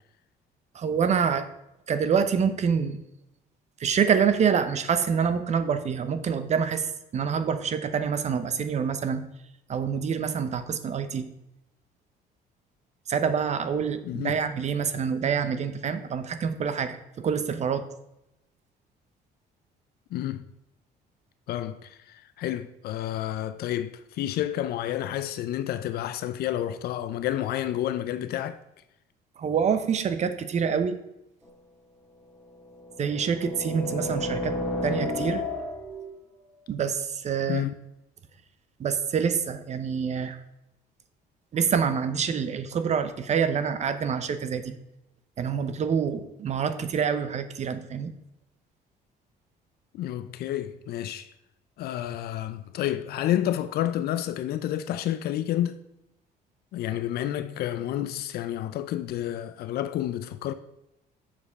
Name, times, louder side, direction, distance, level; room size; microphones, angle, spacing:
voice 1, 0.7-1.5 1.9-3.0 3.8-9.2 9.7-11.3 13.1-17.8 29.4-31.0 33.0-34.5 34.8-35.4 36.7-37.7 38.8-40.4 41.5-44.7 45.4-48.1, right 6 dB, 40° right, 0.7 m, -26 dB
voice 2, 14.0-14.4 20.1-20.4 21.5-28.6 37.5-37.7 49.9-51.3 51.8-55.8 56.7-60.5, left 12 dB, 65° left, 0.5 m, -30 dB
sound 1, 31.4-31.5 32.6-36.1, left 2 dB, 5° left, 1.9 m, -32 dB
7.3 x 6.4 x 3.6 m
cardioid pair, 110°, 17 cm